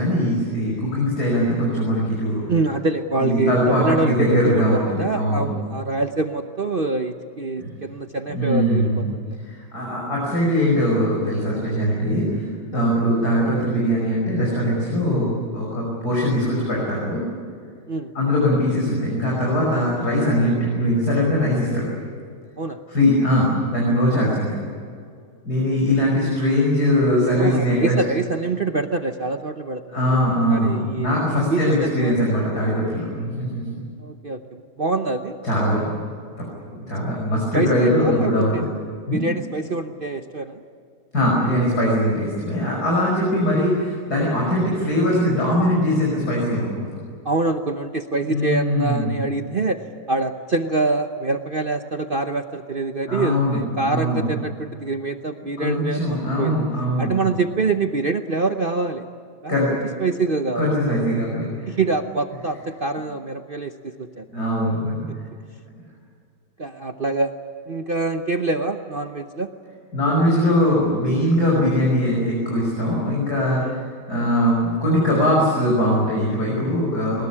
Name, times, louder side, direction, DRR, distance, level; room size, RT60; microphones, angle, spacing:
voice 1, 0.0-2.4 3.2-5.5 7.6-7.7 8.3-9.1 9.4-12.4 12.7-17.2 18.1-21.9 22.9-24.6 25.4-28.0 29.9-33.6 35.4-35.9 36.4-36.5 36.7-38.7 39.1-39.2 41.1-46.9 48.3-49.2 53.1-54.3 55.6-57.1 59.5-59.7 60.5-61.7 64.3-65.1 69.9-77.3, equal, 50° left, -3 dB, 6.1 m, -21 dB
voice 2, 2.5-9.4 12.7-12.9 17.9-18.1 22.6-22.8 27.4-30.2 30.5-31.2 31.5-32.1 34.0-35.4 36.7-36.8 37.2-38.6 39.1-40.6 47.2-56.5 57.0-59.0 59.4-59.5 60.0-60.7 61.7-64.2 66.6-67.3 67.7-69.5 73.6-73.8, right 3 dB, 45° right, 6 dB, 0.7 m, -25 dB
22.0 x 20.5 x 9.9 m, 2.2 s
omnidirectional pair, 2.2 m